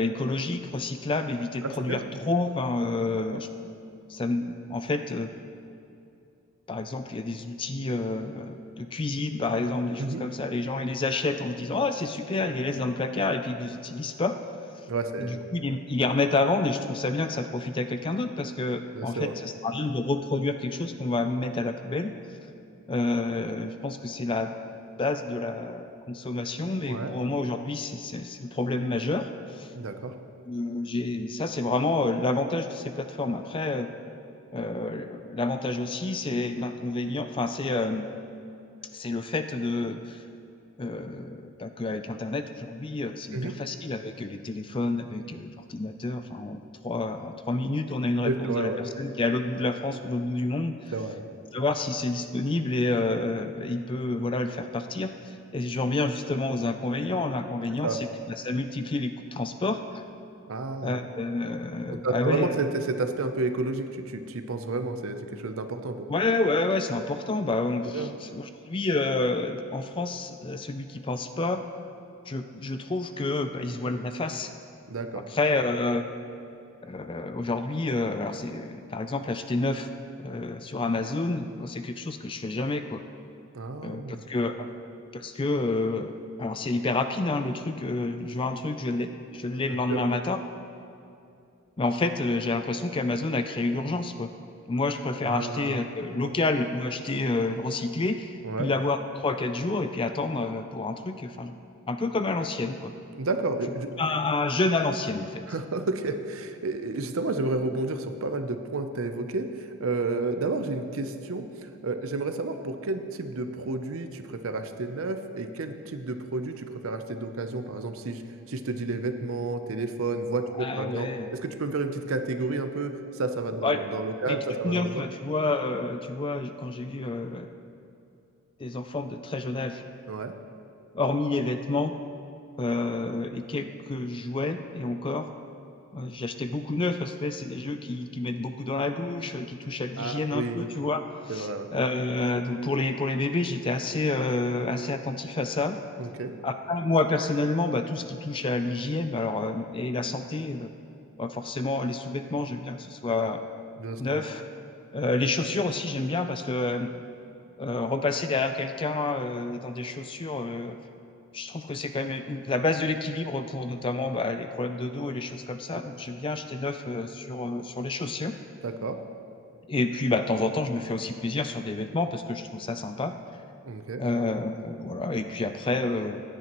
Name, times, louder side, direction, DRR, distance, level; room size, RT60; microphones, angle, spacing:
voice 1, 0.0-3.5 4.1-5.3 6.7-14.3 15.2-22.1 22.9-24.5 25.0-29.7 30.5-33.9 34.5-38.1 38.9-40.2 40.8-50.7 51.5-58.1 58.4-60.0 60.8-62.5 66.1-71.6 72.3-74.5 75.3-76.1 76.8-79.9 80.2-83.0 83.8-84.7 85.1-90.4 91.8-94.3 94.7-101.6 101.9-102.9 104.0-105.4 120.6-121.3 123.6-123.8 124.3-124.4 124.6-127.5 128.6-129.8 130.9-131.9 132.6-135.3 135.9-145.8 146.4-150.7 151.2-153.4 154.0-154.4 154.9-156.9 157.6-160.8 161.3-168.3 169.7-173.1 174.0-176.2, left 2 dB, 25° left, 8 dB, 0.4 m, -29 dB
voice 2, 1.6-2.0 3.3-3.4 10.0-10.2 14.9-15.4 18.9-19.3 26.9-27.1 29.7-30.1 43.3-43.5 48.2-48.8 50.9-51.2 57.8-58.0 60.5-61.1 61.9-66.0 67.9-68.1 74.9-75.3 83.5-84.2 89.7-90.0 95.2-95.9 98.4-98.7 103.2-103.9 105.5-125.0 130.1-130.3 140.0-140.6 141.3-141.7 146.0-146.3 153.8-154.3 168.6-169.0 173.6-174.0, right 3 dB, 75° right, 8 dB, 0.7 m, -31 dB
15.5 x 10.0 x 3.0 m, 2.6 s
head